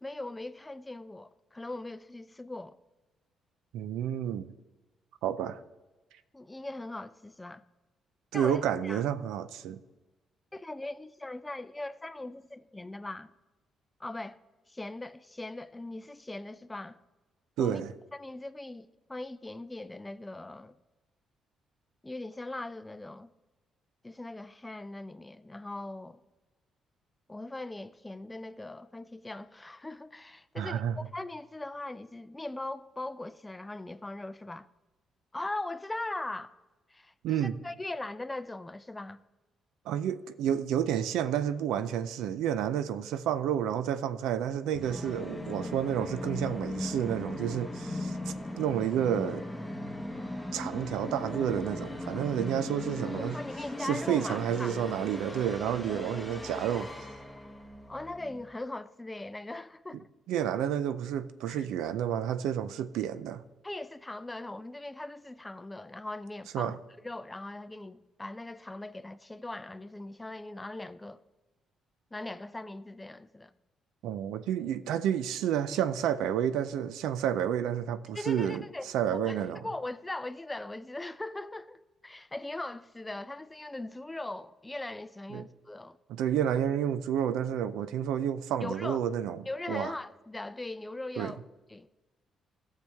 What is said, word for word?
没有，我没看见过，可能我没有出去吃过。嗯，好吧，应应该很好吃是吧？那我就就有感觉想，上很好吃。就感觉你想一下，一个三明治是甜的吧？哦，不对，咸的，咸的，嗯你是咸的是吧？我们对，三明治会放一点点的那个，有点像腊肉那种，就是那个 ham 那里面，然后我会放一点甜的那个番茄酱。但是你的三明治的话，你是面包包裹起来，然后里面放肉是吧？哦，我知道了，就是那个嗯，越南的那种了是吧？啊，越有有点像，但是不完全是。越南那种是放肉然后再放菜，但是那个是我说那种是更像美式那种，就是弄了一个长条大个的那种，反正人家说是什么，它里面是加肉嘛，费城还是是吧？说哪里的？对，然后也往里面夹肉。哦，那个很好吃的耶，那个。越南的那个不是不是圆的吗？它这种是扁的，它也是长的，我们这边它都是长的，然后里面放那是吗？个肉，然后他给你把那个长的给它切断，然后就是你相当于拿了两个，拿两个三明治这样子的。哦，我就以它就是啊，像赛百味，但是像赛百味，但是它不对对对对对对，是赛百我我味那种。吃过，我知道，我记得了，我记得。还挺好吃的。他们是用的猪肉，越南人喜欢用猪肉，对，越南人用猪肉，但是我听说用放牛牛肉，的那种，牛肉很哇，好吃的，对，牛肉要对，对。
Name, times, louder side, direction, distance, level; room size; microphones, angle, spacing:
voice 1, 0.0-2.8 6.3-7.6 8.3-9.0 10.5-13.3 14.0-14.4 14.7-17.0 17.6-17.8 18.1-20.8 22.0-23.3 24.0-26.2 27.3-34.7 35.3-36.6 36.9-39.2 53.1-54.8 57.9-60.1 61.5-61.7 63.6-66.8 67.0-71.2 72.1-73.5 78.1-86.0 88.6-89.1 89.5-91.4 91.7-91.9, left 2 dB, 15° left, 0.5 m, -40 dB
voice 2, 3.7-4.5 5.2-5.6 8.3-9.8 17.6-17.9 30.6-31.0 37.2-37.6 39.9-49.5 50.5-53.4 53.9-56.9 60.3-63.4 66.5-66.7 74.0-78.6 78.9-79.7 85.3-85.4 86.1-89.4 89.7-89.9 91.2-91.3, right 9 dB, 90° right, 0.5 m, -30 dB
Musical instrument, 44.7-58.4, left 1 dB, ahead, 1.4 m, -38 dB
16.5 x 6.7 x 3.5 m
cardioid pair, 90°, 0 cm